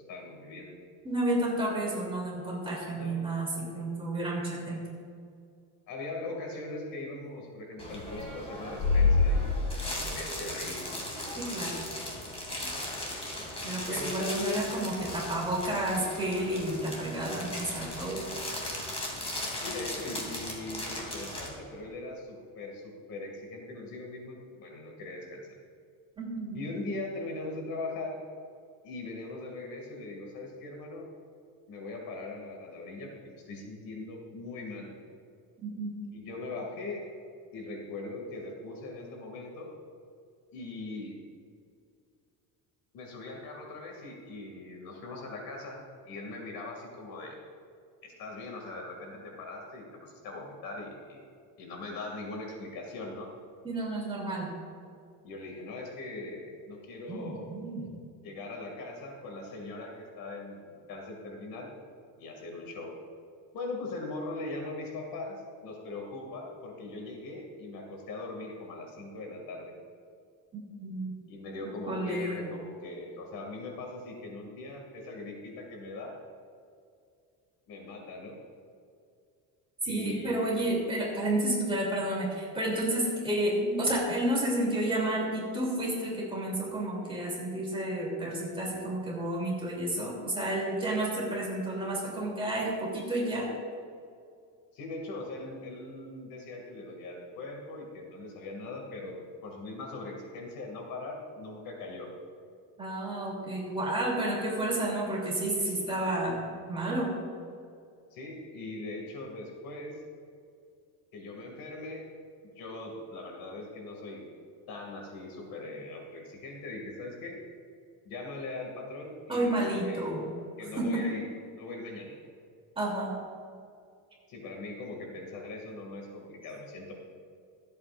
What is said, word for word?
Ne avete ancora preso uno un contagio en así como que hubiera mucha gente. Había ocasiones que íbamos, por ejemplo, al Costco a hacer la despensa y gente ahí. Sí, claro. Pero pues igual no era como que tapabocas, gel y la fregada, ¿no? O sea, todo. Sí, de hecho, y, y un poquito de descanso, pero él era súper, súper exigente consigo mismo. Bueno, no quería descansar. Ujú. Y un día terminamos de trabajar y veníamos de regreso y le digo, ¿sabes qué, hermano? Me voy a parar a la, a la orilla porque me estoy sintiendo muy mal. Ujú. Y yo me bajé y recuerdo que me puse en ese momento y me subí al carro otra vez y, y nos fuimos a la casa y él me miraba así como de, ¿estás bien? O sea, de repente te paraste y te pusiste a vomitar y, y, y no me das ninguna explicación, ¿no? Y no, no es normal. Y yo le dije, no, es que no quiero llegar a la casa con la señora que está en cáncer terminal y hacer un show. Bueno, pues el morro le llama a mis papás, los preocupa porque yo llegué y me acosté a dormir como a las cinco de la tarde. Ujú. Y me dio como fiebre, Ole. como que, o sea, a mí me pasa así que en un día esa gripita que me da me mata, ¿no? Sí, pero Y oye, pero antes, ya, perdóname, pero entonces, eh, o sea, él no se sintió ya mal y tú fuiste el que comenzó como que a sentirse peorcito, así como que vómito y eso. O sea, él ya no se presentó, nada más fue como que, ay, poquito y ya. sí, de hecho, o sea, él, él decía que le dolía el cuerpo y que no le sabía nada, pero por su misma sobreexigencia de no parar, nunca cayó. Ah, ok, wow, pero qué fuerza, ¿no? Porque sí, sí estaba malo. Sí, y de hecho después que yo me enferme, yo la verdad es que no soy tan así súper eh, autoexigente. Dije, ¿sabes qué? Llámale al patrón y Ay, dile malito. que, que no voy a ir, no voy a ir mañana. Ajá. Sí, para mí como que pensar eso no, no es complicado, me siento.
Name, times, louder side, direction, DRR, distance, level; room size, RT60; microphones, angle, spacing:
voice 1, 0.1-0.7 2.9-3.2 5.9-10.8 13.9-14.7 19.6-25.5 26.5-28.2 28.8-31.1 31.7-34.9 36.1-37.1 37.5-39.7 40.5-41.2 42.9-47.4 48.0-51.2 51.6-53.3 55.2-57.6 58.2-61.7 62.2-63.0 63.5-69.7 71.3-76.1 77.7-78.4 79.8-80.6 94.7-102.1 108.1-110.0 111.1-112.1 112.6-114.2 114.7-117.4 118.0-120.2 120.6-121.2 121.6-122.1 124.3-126.9, left 2 dB, 60° left, 0 dB, 2.5 m, -40 dB
voice 2, 1.0-4.8 11.3-11.7 13.6-18.2 26.2-26.6 35.6-35.9 53.6-54.5 57.1-57.8 70.5-71.1 71.6-72.5 79.8-93.5 102.8-106.4 106.7-107.1 119.3-120.3 120.8-121.1 122.8-123.1, right 1 dB, 15° right, -4 dB, 3.0 m, -31 dB
sound 1, 7.8-21.5, left 3 dB, 15° left, 2.3 m, -33 dB
25.0 x 8.5 x 2.6 m, 2.3 s
cardioid pair, 160°, 39 cm